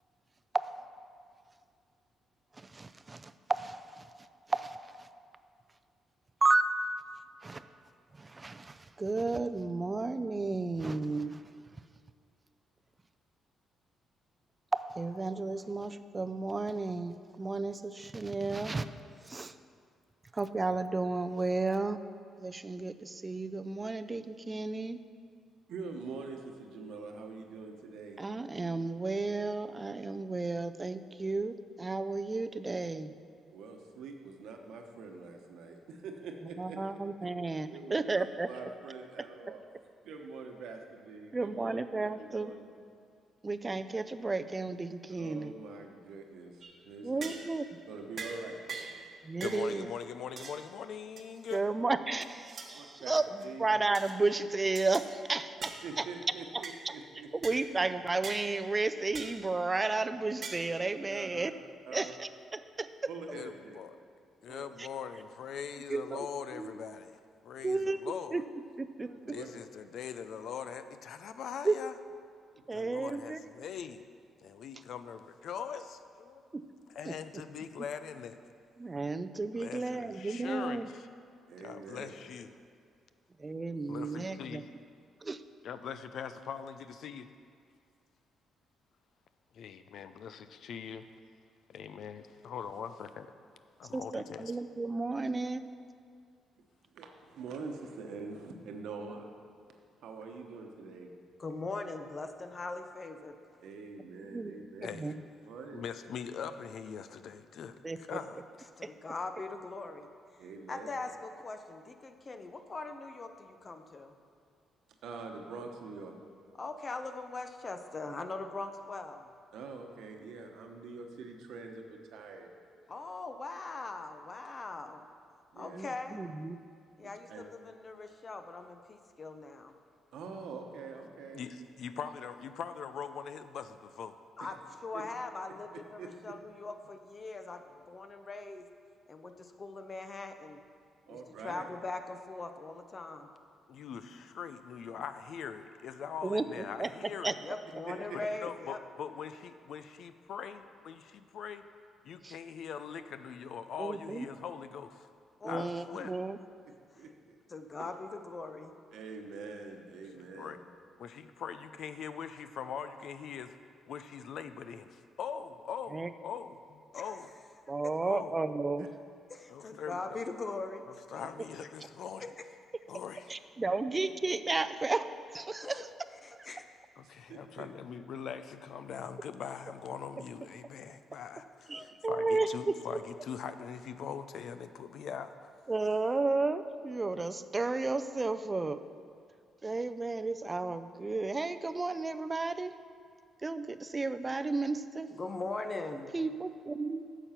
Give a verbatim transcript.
Good morning. Evangelist Marshall, good morning. Good morning, Sister Chanel. Hope y'all are doing well. Listen, good to see you. Good morning, Deacon Kenny. Good morning, Sister Jamila. How are you doing today? I am well. I am well. Thank you. How are you today? Well, sleep was not my friend last night. Oh, man. It was not my friend at all. Good morning, Pastor D. Good, Good morning, morning, Pastor. Everyone. We can't catch a break, can we, Deacon Kenny? Oh, my goodness. It's going to be all right. Good morning, good morning, good morning, good morning, good morning. Good morning. Right out of bushy tail. We think about we ain't rested. He brought right out of bushy tail. Amen. Uh, uh, good, good morning. Praise the Lord, everybody. Praise the Lord. This is the day that the Lord has, the Lord has made. And we come to rejoice and to be glad in it. And to be Blessed glad. Assurance. God bless you. Amen. God bless you, Pastor Pauline. Good to see you. Amen. Blessings to you. Amen. Hold on one second. I'm Sister, good morning. Good morning, Sister Ann and Noah. How are you doing today? Good morning. Blessed and highly favored. Amen. Amen. Hey, messed me up in here yesterday. Good God. To God be the glory. Amen. I have to ask a question. Deacon Kenny, what part of New York do you come to? Uh, the Bronx, New York. Okay, I live in Westchester. I know the Bronx well. Oh, okay. Yeah, I'm New York City Transit retired. Oh, wow. Wow. Okay. Yeah, yeah I used to live in New Rochelle, but I'm in Peekskill now. Oh, okay, okay. You, you probably don't, you probably done rode one of his buses before. I sure have. I lived in New Rochelle, New York for years. I was born and raised and went to school in Manhattan. Used to right. travel back and forth all the time. You are straight New York. I hear it. It's all in there. I hear it. Yep, born and raised. No, but, yep. but when she when she pray, when she pray, you can't hear a lick of New York. All mm-hmm. you hear is Holy Ghost. Mm-hmm. I swear. To God be the glory. Amen. Amen. When she pray, you can't hear where she's from. All you can hear is where she's labored in. Oh, oh, oh, oh. Oh, oh. To God be the glory. Don't start me up this morning. Glory. Don't get kicked out, bro. Okay, I'm trying to let me relax and calm down. Goodbye. I'm going on mute. Amen. Bye. Before I get too, before I get too hyped in these people's hotel, they put me out. Uh, you ought to stir yourself up. Amen. It's all good. Hey, good morning, everybody. Good, good to see everybody, Minister. Good morning. People.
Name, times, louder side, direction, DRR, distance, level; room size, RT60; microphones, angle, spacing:
voice 1, 2.6-4.0 4.5-4.8 6.4-6.6 7.4-7.6 8.2-11.4 15.0-18.9 19.2-19.5 20.3-22.0 22.4-25.0 28.2-33.1 36.6-38.5 41.3-42.5 43.4-45.5 47.0-47.6 49.2-49.9 51.5-56.0 56.9-57.0 57.3-61.5 61.9-62.9 64.8-64.9 65.9-66.3 66.5-66.8 67.6-68.4 68.8-69.4 71.6-71.7 72.7-73.4 76.5-76.6 77.1-77.2 78.8-80.9 83.4-84.6 85.2-85.4 93.9-95.6 104.3-104.5 105.0-105.1 107.8-108.2 108.8-108.9 125.7-126.6 146.2-146.9 147.2-147.3 152.2-152.3 153.8-154.3 155.4-156.4 165.9-166.1 167.7-168.9 173.3-175.1 175.3-175.9 181.7-182.5 185.7-188.8 189.6-192.7 193.4-195.1 196.1-197.0, right 3 dB, 25° right, 11 dB, 0.4 m, -33 dB
voice 2, 25.7-28.2 33.5-36.9 37.7-38.1 38.5-39.6 40.0-42.7 45.1-47.3 47.9-48.9 52.7-53.1 53.4-53.7 55.8-57.3 61.1-61.5 61.8-62.1 63.1-63.8 64.5-64.7 69.0-69.5 81.5-82.1 96.9-99.3 100.0-101.1 103.6-105.0 105.4-105.8 110.4-110.9 115.0-116.1 119.5-122.5 125.5-125.8 127.0-127.4 130.1-131.7 134.4-134.5 134.9-135.0 136.0-136.3 141.1-141.6 144.9-145.0 147.9-148.2 155.4-155.6 157.0-157.3 158.9-160.6 168.8-168.9 171.1-171.3 177.0-177.7, right 4 dB, 80° right, 3 dB, 1.0 m, -45 dB
sound 1, 46.6-46.8 47.2-47.5 48.2-48.4 48.7-49.0 49.4-49.7 50.4-50.6 51.2-51.6 52.2-52.7 53.2-53.5 53.9-54.2 54.7-55.1 55.6-55.9 56.6-56.8 57.4-57.6 58.2-58.5 59.1-59.4 60.4-60.7, right 4 dB, 45° right, 1.0 m, -42 dB
voice 3, 49.4-51.6 63.3-64.0 64.4-68.4 69.3-71.9 72.7-74.0 74.4-76.4 76.9-78.4 79.5-81.1 81.6-82.5 83.9-84.7 85.6-87.3 89.5-91.1 91.7-93.3 93.8-94.6 104.8-105.1 105.7-108.4 131.3-134.2 143.7-147.4 148.3-151.6 152.0-155.1 155.5-156.1 160.1-160.6 161.0-163.6 163.9-167.3 168.0-168.4 169.5-170.2 170.9-172.2 172.9-173.4 177.0-181.7 182.1-185.5, left 7 dB, 70° left, 11 dB, 0.5 m, -42 dB
voice 4, 101.4-103.4 108.8-110.1 110.7-114.1 116.6-119.3 122.9-125.1 125.6-126.2 127.0-129.7 134.4-138.7 139.1-140.6 141.1-143.3 147.4-148.8 155.4-155.6 156.9-157.0 157.5-158.7 166.9-167.2 167.8-167.9 169.3-170.8 172.2-172.5 175.6-175.9 176.2-176.6 181.7-182.0 195.1-196.1, left 3 dB, 35° left, 7 dB, 0.7 m, -41 dB
8.8 x 7.0 x 5.8 m, 2.3 s
cardioid pair, 90°, 0 cm